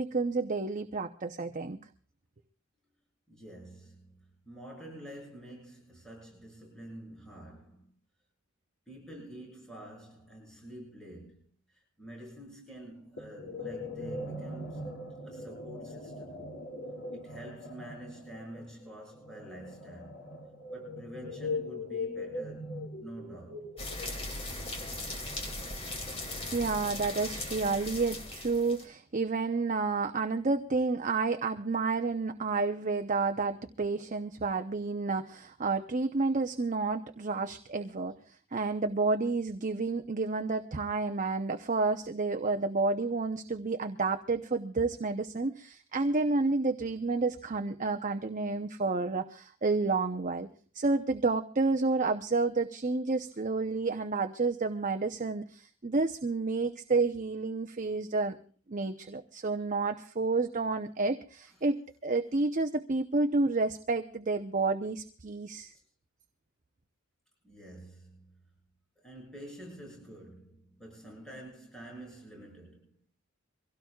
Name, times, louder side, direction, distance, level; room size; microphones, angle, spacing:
voice 1, 0.0-1.8 26.5-50.5 50.7-58.4 58.7-65.7, right 3 dB, 40° right, 0.7 m, -30 dB
voice 2, 3.3-7.9 8.9-16.5 17.1-20.2 20.7-23.7 61.4-61.6 65.7-65.8 67.4-68.4 69.0-73.0, right 1 dB, 5° left, 7.6 m, -48 dB
sound 1, 13.2-24.5, left 2 dB, 85° left, 4.9 m, -40 dB
sound 2, 23.8-28.8, left 2 dB, 30° left, 2.9 m, -38 dB
25.0 x 17.0 x 2.4 m
head